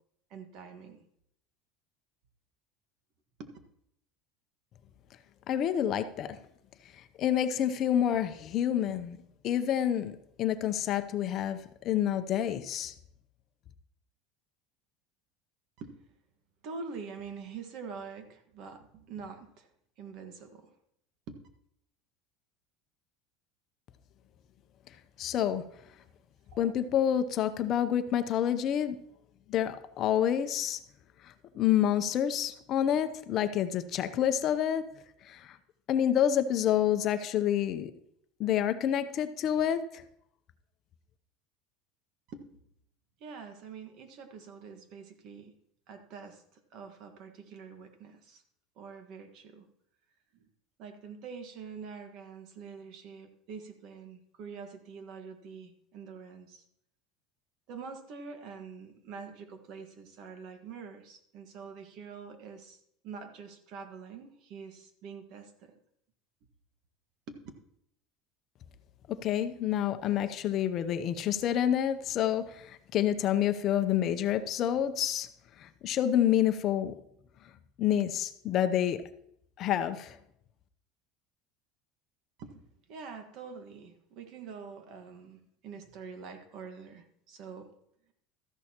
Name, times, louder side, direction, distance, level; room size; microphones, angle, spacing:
voice 1, 0.3-1.0 3.4-3.5 15.8-16.0 16.6-19.7 20.0-20.7 21.3-21.4 26.5-26.7 42.3-42.4 43.2-45.5 45.9-48.4 48.7-49.6 50.3-50.5 50.8-56.6 57.7-65.7 67.3-67.4 82.4-82.6 82.9-87.7, right 5 dB, 55° right, 1.5 m, -45 dB
voice 2, 5.5-6.4 7.2-9.2 9.4-12.9 25.2-25.6 26.6-29.0 29.5-30.8 31.5-34.9 35.3-35.6 35.9-37.9 38.4-40.0 69.1-75.3 75.6-77.0 77.8-79.0 79.6-80.2, left 10 dB, 45° left, 0.7 m, -28 dB
13.5 x 11.0 x 3.0 m
supercardioid pair, 135°, 0 cm